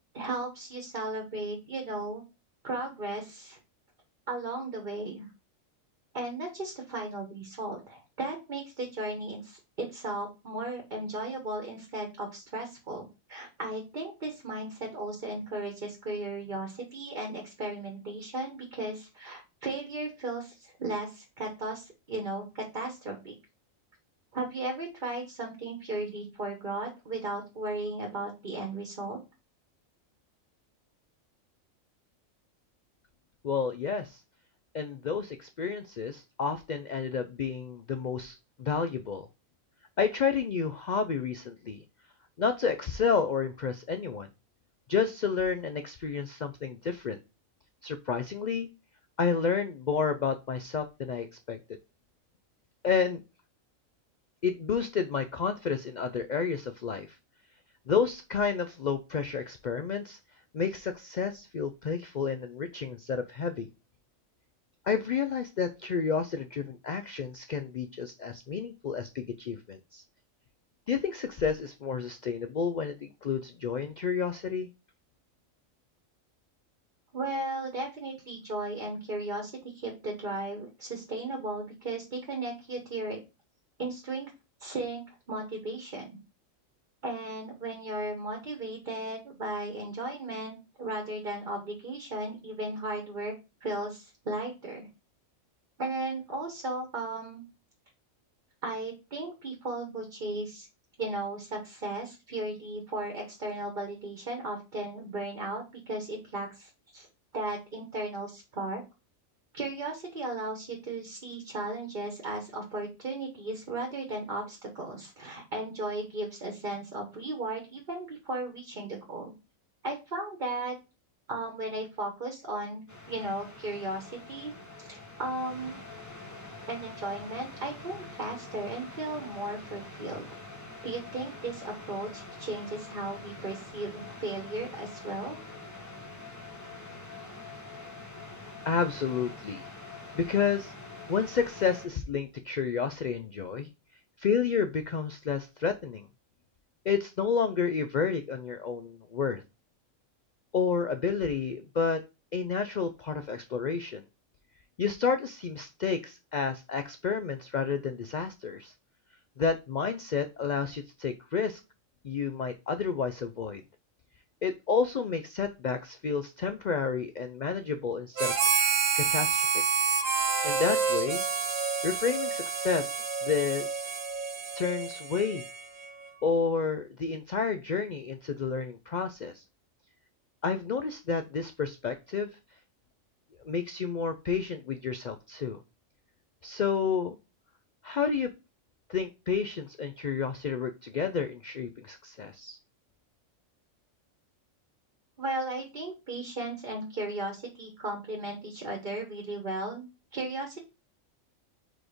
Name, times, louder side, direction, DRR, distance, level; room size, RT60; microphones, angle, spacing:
voice 1, 0.1-2.2 2.6-3.6 4.3-5.3 6.1-23.3 24.3-29.2 77.1-83.2 83.8-84.3 84.6-86.1 87.0-93.3 93.6-94.9 95.8-97.4 98.6-100.7 101.0-107.1 107.3-108.8 109.5-119.3 119.8-120.8 121.3-124.5 124.8-125.8 126.7-130.2 130.8-135.4 195.2-199.9 200.1-200.6, right 2 dB, 40° right, 3 dB, 1.2 m, -36 dB
voice 2, 33.4-34.2 34.7-39.3 40.0-41.8 42.4-44.3 44.9-47.2 47.8-48.7 49.2-51.6 52.8-53.2 54.4-57.2 57.9-60.2 60.5-63.7 64.9-70.0 70.9-74.7 138.7-140.7 141.1-143.7 144.2-146.1 146.9-149.4 150.5-152.0 152.3-154.0 154.8-158.7 159.4-161.6 162.0-163.6 164.4-168.3 168.9-169.6 170.4-171.2 171.8-173.9 174.5-175.4 176.2-179.4 180.4-182.4 183.4-185.6 186.4-187.2 187.8-188.3 188.9-192.6, left 6 dB, 75° left, 9 dB, 0.4 m, -30 dB
sound 1, 122.9-141.9, left 3 dB, 15° left, 1.1 m, -45 dB
Harmonica, 168.2-175.9, right 5 dB, 80° right, 1.5 m, -28 dB
4.6 x 4.2 x 4.9 m, 0.28 s
omnidirectional pair, 1.4 m